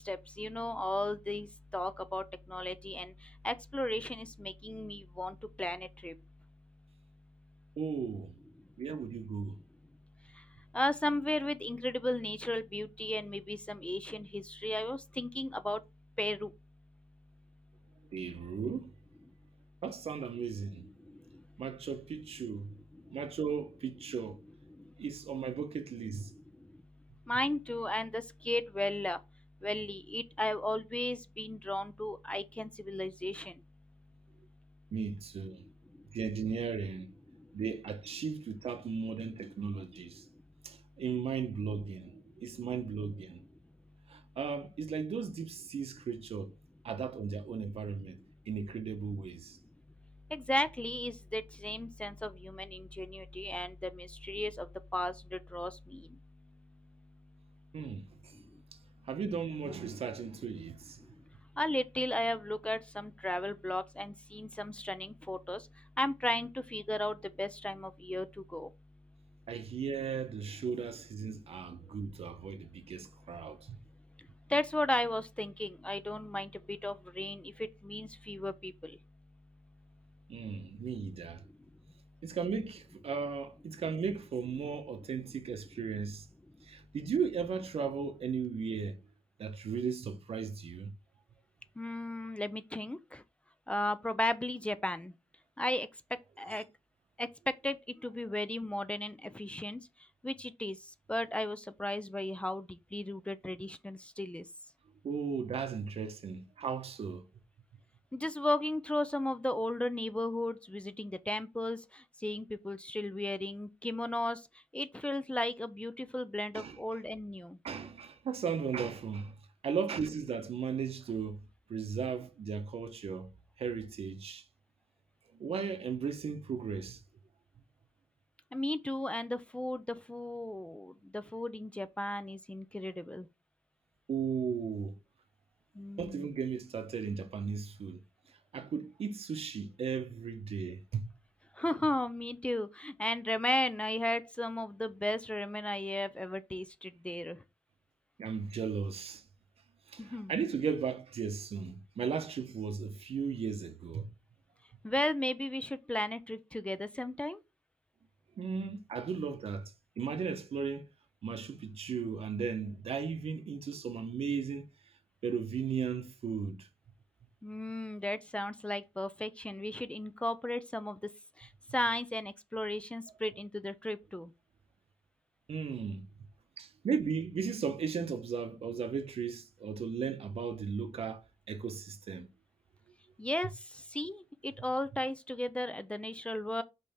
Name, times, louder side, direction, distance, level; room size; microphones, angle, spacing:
voice 1, 0.0-1.5 1.7-2.2 2.5-3.1 3.4-6.1 10.7-15.8 16.2-16.5 27.3-29.2 29.6-33.6 50.3-56.0 61.6-65.6 66.0-68.3 68.5-68.7 74.5-77.5 77.8-78.9 91.8-93.2 93.7-95.1 95.6-95.9 96.4-96.6 97.2-97.3 97.6-97.8 98.0-99.8 100.2-100.8 101.1-102.7 102.9-104.4 108.1-111.8 112.2-114.4 114.7-117.6 128.5-133.3 135.8-136.3 141.6-147.4 150.0-150.3 154.8-157.4 167.4-171.0 171.7-174.3 183.2-183.5 183.9-186.6, left 1 dB, 10° left, 0.5 m, -35 dB
voice 2, 7.8-8.4 8.8-9.5 18.1-18.9 19.8-20.9 21.6-22.7 23.1-24.4 25.0-26.3 34.9-35.6 36.1-37.1 37.5-40.2 40.6-43.4 44.1-46.5 46.8-48.2 48.5-49.6 57.7-58.4 59.0-61.0 69.5-73.8 80.3-81.4 82.2-86.3 86.7-89.0 89.4-90.9 96.5-96.6 105.0-107.3 116.5-116.8 117.6-119.3 119.6-121.4 121.7-123.3 123.6-124.4 125.4-127.0 134.1-134.9 136.0-138.0 138.5-141.1 148.2-149.2 149.9-154.1 158.4-160.8 161.2-164.7 165.2-166.7 175.5-176.1 176.6-182.3, right 6 dB, 70° right, 1.0 m, -36 dB
5.3 x 3.3 x 5.6 m
wide cardioid pair, 135°, 11 cm